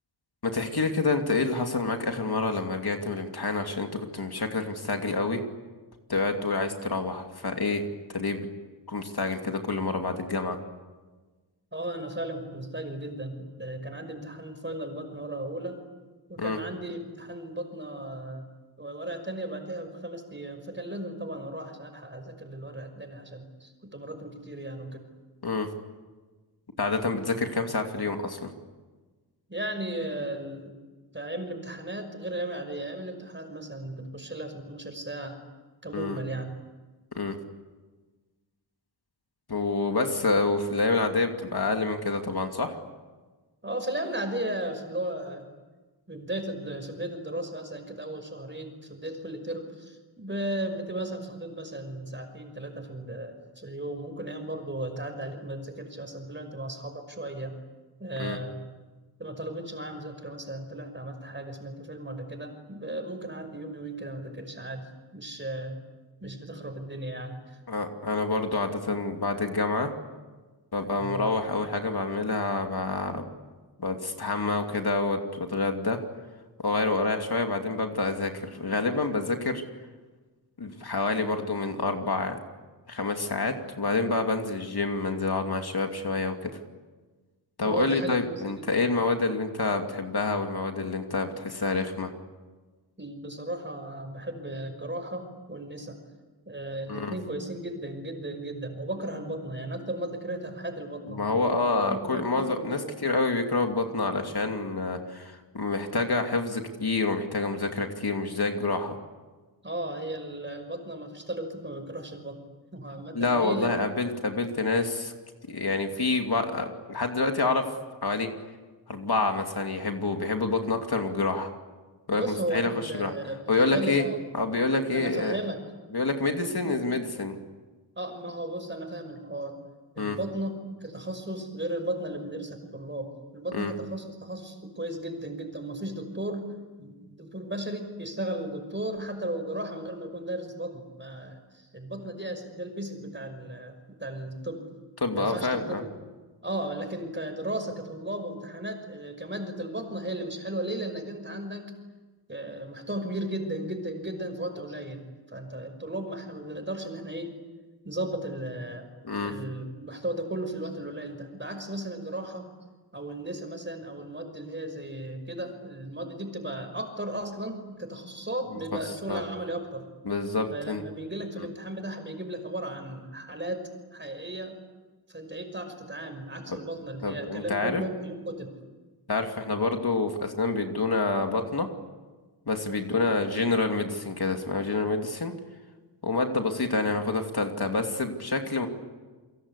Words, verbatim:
ما تحكي لي كده، انت ايه اللي حصل معاك اخر مرة لما رجعت من الامتحان؟ عشان انت كنت شكلك مستعجل قوي، كنت قاعد تقول عايز تروح. فايه انت ليه بتكون مستعجل كده كل مرة بعد الجامعة؟ اه انا فعلا كنت مستعجل جدا. آه، كان عندي امتحان فاينل بطنه ورقه اولى، وكان امم عندي امتحان بطنه آه، ورقه تانية بعدها بخمس ايام، فكان لازم طبعا اروح عشان الحق اذاكر للورقه التانية عشان كنت مراكم كتير يعني وكده. امم انت عادة بتذاكر كام ساعة في اليوم اصلا؟ يعني آه، في ايام الامتحانات غير ايام العاديه. ايام الامتحانات مثلا بتخش لها في اتناشر ساعه امم كمجمل يعني. امم وبس، وفي الايام العادية بتبقى اقل من كده طبعا، صح؟ اه في الايام العاديه، في اللي هو في بداية الد- في بداية الدراسة مثلا كده، أول شهرين في بداية كل ترم ب- بتبقى مثلا في حدود مثلا ساعتين ثلاثة في ال- في اليوم. ممكن أيام برضو تعدي عليك ما تذاكرش، مثلا طلعت مع أصحابك شوية، امم آه، ما طلبتش معايا مذاكرة، مثلا طلعت عملت حاجة سمعت فيلم ولا كده، ب- ممكن أعدي يوم يومين كده ما ذاكرش عادي. مش آه، مش بتخرب الدنيا يعني. آه، انا برضو عادة بعد الجامعة ببقى مروح، اول حاجة بعملها ب- بستحمى وكده وات- واتغدى واغير ورايا شوية، بعدين ببدأ اذاكر. غالبا بذاكر حوالي برضو من أربع خمس ساعات، وبعدين بقى بنزل الجيم، انزل أقعد مع الشباب شوية وكده. طب هو ده قولي، حلو طيب كويس انت جدا. ايه المواد اللي انت بتحبها والمواد اللي انت بتحسها رخمة؟ بصراحة بحب الجراحة والنساء. آه، مم. الاتنين كويسين جدا جدا جدا، وبكره البطنة يعني. أكتر مادة كرهتها في حياتي البطنة. ما هو اه كل معظم ناس كتير قوي بيكرهوا البطنة علشان آه، محتاجة حفظ كتير ومحتاجة مذاكرة كتير، مش زي الجراحة. اه هي ال- البطنة ما فيش طالب طب ما بيكرهش البطن عامة لا ليه؟ والله، لأن قابلت قابلت ناس كتير يعني، في بق... لحد دلوقتي أعرف حوالي أربعة مثلا يحبوا بيحبوا البطن أكتر من الجراحة. يقول لك بص هو مستحيل أخش جراحة. ال- هو يقول لك أنا إيه؟ فاهم. أو بيقول لك أنا إيه؟ فاهمك. بيقول لك medicine is medicine. اه ما هو بص انا فاهم الحوار. مم. البطنه كتخصص غير البطنه اللي بندرسها كطلاب. البطنه مم. كتخصص تخصص كويس جدا جدا، وما فيش دكتور دكتور بشري يشتغل دكتور حتى لو جراحه من غير ما يكون دارس بطن. ما البطنه دي أس- ده البيزك بتاع ال... بتاع الطب. طب ما اه ينفعش فاهم اه. دكتور. اه لكن كدراسه كطلاب وامتحانات، آه، كماده البطنه هي اللي مش حلوه. ليه؟ لانك انت عندك آه، محتوى كبير جدا جدا جدا في وقت قليل. فانت الطلاب ما احنا ما بنقدرش ان احنا ايه نظبط ال- مم. المحتوى ده كله في الوقت القليل ده، بعكس مثلا الجراحة او النساء مثلا او المواد اللي هي زي كده. المواد دي بتبقى اكتر اصلا كتخصصات، بيبقى شغل خاصة عملي اكتر. بالظبط. فلما بيجي لك في مم. الامتحان بتاعها بيجيب لك عبارة عن حالات حقيقية، فانت ايه بتعرف تتعامل، عكس البطنة اللي طب هي انت كلام عارف كله كلام كتب. انت عارف احنا برضو في أسنان بيدونا بطنة، بس بيدونا جنرال ميديسين كده، اسمها جنرال ميديسين، ومادة بسيطة يعني هناخدها في تالتة بس بشكل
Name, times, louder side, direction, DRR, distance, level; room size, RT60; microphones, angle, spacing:
voice 1, 0.4-5.4 6.1-7.8 8.1-8.5 8.9-10.6 16.4-16.6 25.4-25.7 26.8-28.5 35.9-36.2 37.2-37.4 39.5-42.8 58.2-58.4 67.7-69.9 70.7-73.3 73.8-76.0 76.6-79.6 80.6-82.4 82.9-86.5 87.6-92.1 96.9-97.1 101.1-109.0 113.1-115.1 115.5-117.7 118.0-118.3 118.9-121.5 122.1-123.1 123.5-124.1 124.3-125.4 125.9-127.4 130.0-130.2 133.5-133.7 145.0-145.8 159.0-159.3 169.1-169.2 170.0-170.8 171.3-171.5 177.0-177.8 179.1-181.7 182.5-185.3 186.0-188.7, left 3 dB, 60° left, 4 dB, 2.7 m, -27 dB
voice 2, 11.7-15.8 16.3-18.5 18.8-25.1 29.5-30.8 31.1-35.4 35.8-36.5 43.6-45.5 46.1-57.6 58.0-58.6 59.2-65.8 66.2-67.6 71.0-71.2 87.6-88.7 93.0-96.0 96.5-103.0 109.6-112.4 112.7-113.7 122.1-123.4 123.7-124.2 124.9-125.6 126.3-126.8 128.0-129.6 129.9-144.7 145.1-145.9 146.4-151.7 152.3-157.3 157.8-158.9 159.2-162.5 162.9-169.9 170.5-174.6 175.1-178.5 182.8-183.0, right 1 dB, 25° right, 6 dB, 5.8 m, -35 dB
29.0 x 24.0 x 8.4 m, 1.3 s
wide cardioid pair, 80°, 43 cm